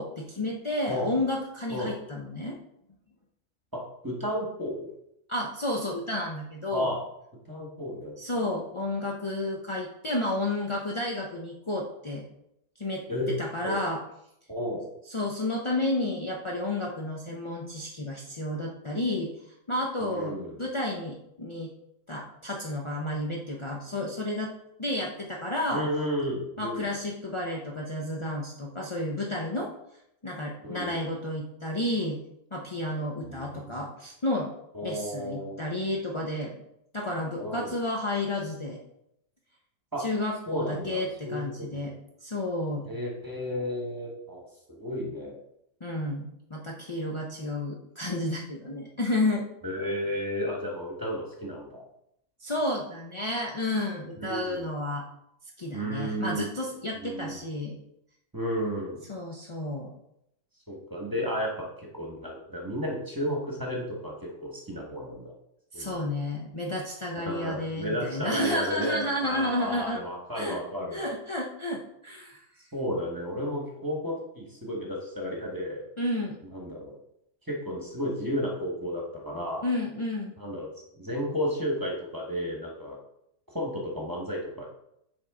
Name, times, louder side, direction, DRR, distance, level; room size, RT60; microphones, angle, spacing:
voice 1, 0.0-2.6 5.3-6.9 8.2-12.2 12.8-13.0 13.4-14.0 15.1-19.3 19.7-21.7 22.1-24.5 24.8-25.8 26.6-29.7 30.2-32.2 32.5-34.5 34.8-36.5 36.9-38.8 40.0-41.9 42.2-42.8 45.8-49.4 52.4-55.0 55.6-57.8 59.1-59.9 65.7-70.0 70.4-70.6 70.9-72.4 76.0-76.4 79.6-80.3, left 1 dB, 50° left, -2 dB, 0.3 m, -31 dB
voice 2, 3.7-4.9 6.7-7.0 7.4-8.2 8.4-8.5 13.1-13.3 13.6-13.8 14.5-14.8 20.0-20.6 25.7-26.9 30.6-31.0 33.2-33.7 34.7-35.6 37.4-37.8 39.9-40.0 40.5-41.9 42.8-44.4 44.8-45.4 49.6-51.8 54.2-54.7 55.7-56.5 57.0-57.4 58.3-59.0 60.7-65.3 65.7-66.0 67.2-71.1 72.7-75.9 76.5-76.9 77.5-79.7 80.4-80.7 81.0-83.0 83.5-84.6, equal, 15° right, -1 dB, 1.3 m, -33 dB
7.3 x 4.5 x 3.7 m, 0.77 s
omnidirectional pair, 1.6 m